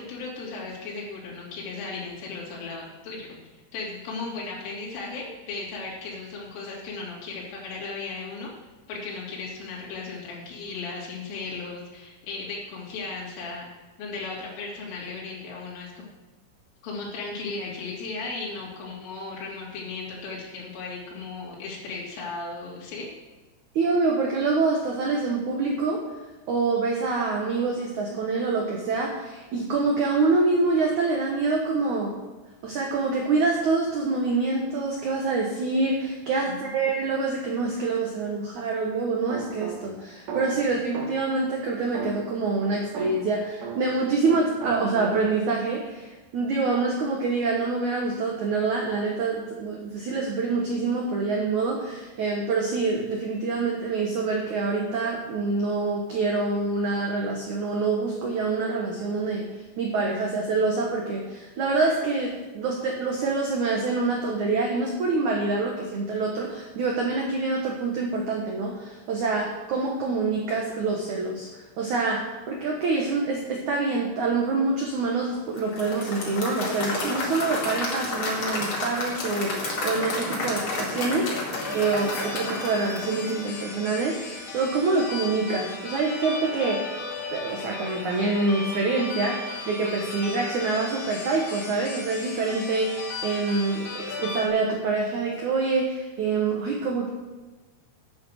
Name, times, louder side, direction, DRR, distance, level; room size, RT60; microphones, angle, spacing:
voice 1, 0.0-3.3 3.7-8.5 8.9-13.7 14.0-16.0 16.8-23.1 36.4-36.7, left 3 dB, 85° left, -4 dB, 5.6 m, -36 dB
voice 2, 23.7-26.0 26.5-32.1 32.6-59.5 59.8-87.0 87.3-97.1, right 3 dB, 80° right, -1 dB, 1.7 m, -26 dB
sound 1, 39.3-41.4 41.9-44.0 44.3-45.5, right 5 dB, 60° right, 2.1 m, -37 dB
Applause / Crowd, 75.6-83.7, left 2 dB, 45° left, 2.7 m, -31 dB
sound 2, 81.5-94.5, left 3 dB, 70° left, 4.1 m, -36 dB
10.5 x 8.6 x 6.5 m, 1.2 s
omnidirectional pair, 5.5 m